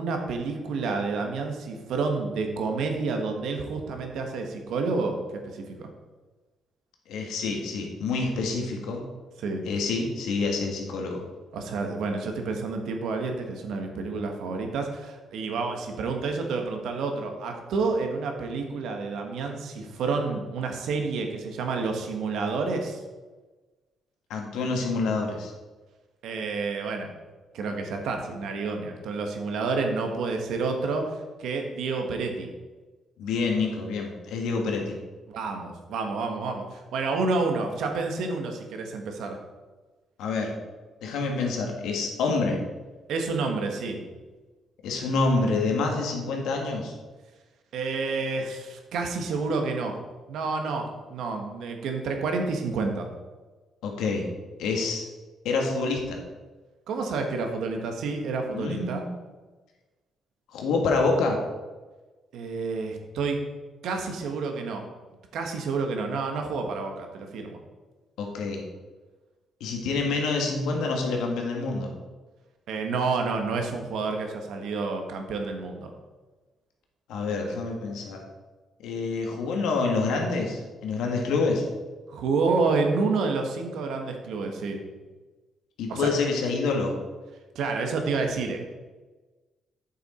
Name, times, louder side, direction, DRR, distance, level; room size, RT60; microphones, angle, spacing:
voice 1, 0.0-5.1 5.4-5.9 9.4-9.6 11.5-23.0 26.2-27.1 27.5-32.5 35.3-39.4 43.1-44.0 47.7-50.0 50.3-53.1 56.9-59.0 62.3-63.4 63.8-64.9 65.3-67.6 72.7-75.9 82.1-84.8 85.9-86.1 87.5-88.6, right 4 dB, 80° right, 4 dB, 1.5 m, -29 dB
voice 2, 7.1-9.0 9.7-11.3 24.3-25.5 33.2-35.0 40.2-40.6 41.0-42.6 44.8-46.9 53.8-54.3 54.6-55.1 55.4-56.2 58.5-59.1 60.5-61.4 68.2-68.6 69.6-71.9 77.1-78.2 78.8-81.7 85.8-87.0, left 3 dB, 85° left, 1 dB, 1.9 m, -27 dB
8.6 x 7.0 x 4.4 m, 1.3 s
cardioid pair, 90°, 0 cm